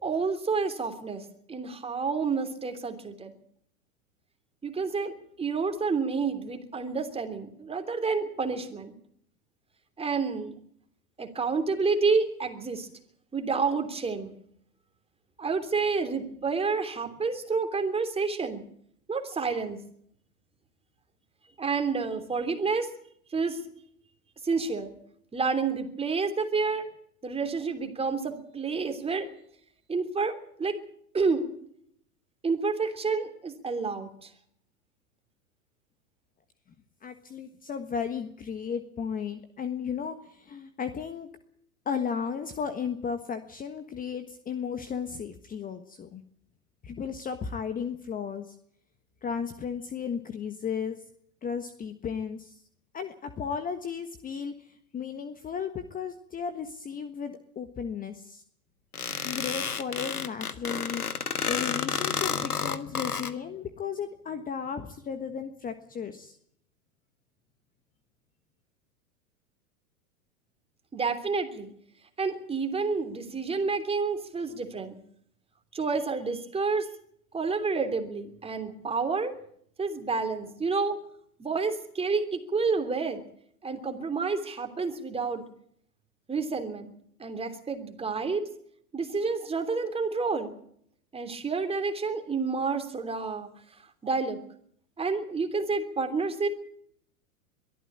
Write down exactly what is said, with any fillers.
Also, a softness in how mistakes are treated. You can say erodes are made with understanding rather than punishment. And accountability exists without shame. I would say repair happens through conversation, not silence. And uh, forgiveness feels sincere. Learning replace the fear, the relationship becomes a place where infer like imperfection is allowed. Actually, it's a very great point. And you know, I think allowance for imperfection creates emotional safety also. People stop hiding flaws, transparency increases, trust deepens, and apologies feel meaningful because they are received with openness. Growth follows naturally. The relationship becomes resilient because it adapts rather than fractures. Definitely. And even decision making feels different. Choice are discussed collaboratively and power feels balanced. You know, voice carry equal weight and compromise happens without resentment and respect guides decisions rather than control and shared direction emerge through the dialogue and you can say partnership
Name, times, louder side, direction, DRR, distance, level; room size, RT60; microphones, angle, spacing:
voice 1, 0.0-3.3 4.6-5.1 5.4-9.0 10.0-10.5 11.2-12.9 13.3-14.3 15.4-18.6 19.1-19.8 21.6-22.9 23.3-23.6 24.4-24.9 25.3-26.9 27.2-29.3 29.9-30.8 31.1-31.5 32.4-34.3 70.9-71.7 72.2-75.0 75.7-76.9 77.3-79.3 79.8-81.0 81.4-83.2 83.6-85.4 86.3-86.9 87.2-88.5 88.9-90.5 91.1-93.5 94.0-94.4 95.0-96.5, right 4 dB, 15° right, 6 dB, 3.2 m, -29 dB
voice 2, 37.0-41.3 41.8-46.2 46.8-48.5 49.2-51.0 51.4-52.6 52.9-58.4 59.2-61.0 61.5-66.4, left 6 dB, 20° left, 9 dB, 1.4 m, -34 dB
sound 1, 58.9-63.3, left 6 dB, 90° left, 1.6 m, -31 dB
23.0 x 13.5 x 8.8 m, 0.67 s
hypercardioid pair, 105°, 44 cm